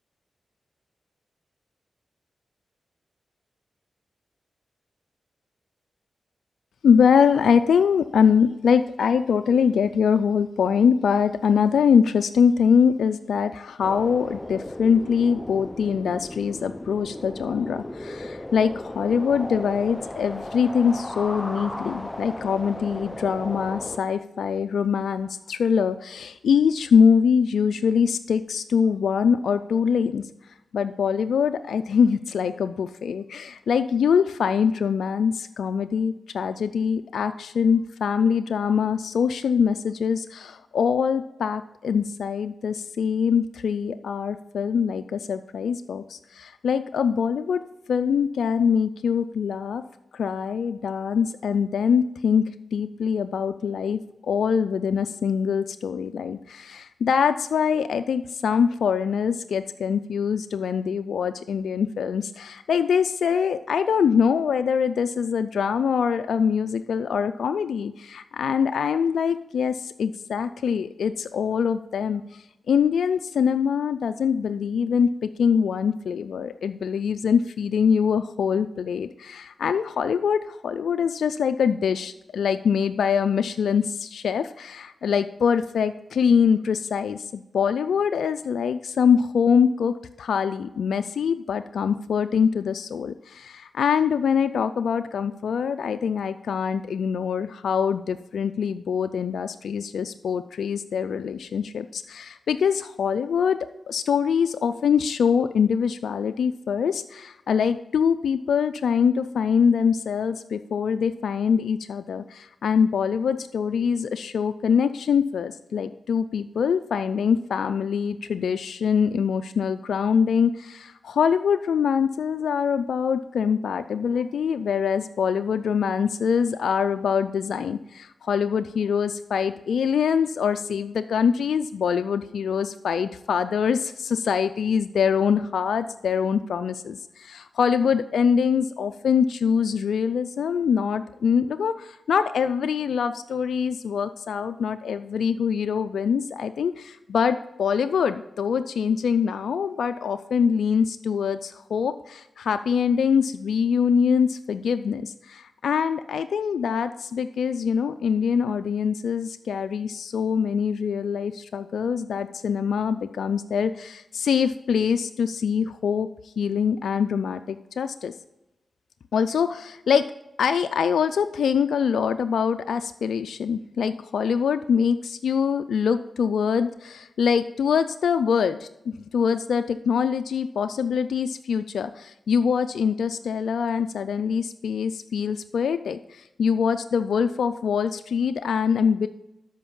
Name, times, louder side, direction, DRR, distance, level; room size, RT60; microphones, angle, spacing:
voice 1, 6.8-30.3 30.7-47.6 47.9-49.8 50.1-52.4 52.7-103.6 103.9-168.1 169.1-170.0 170.4-189.1, left 7 dB, 85° left, 9 dB, 0.3 m, -24 dB
sound 1, 13.8-24.0, left 1 dB, 20° left, 0.6 m, -36 dB
13.0 x 5.1 x 5.4 m, 0.93 s
cardioid pair, 50°, 0 cm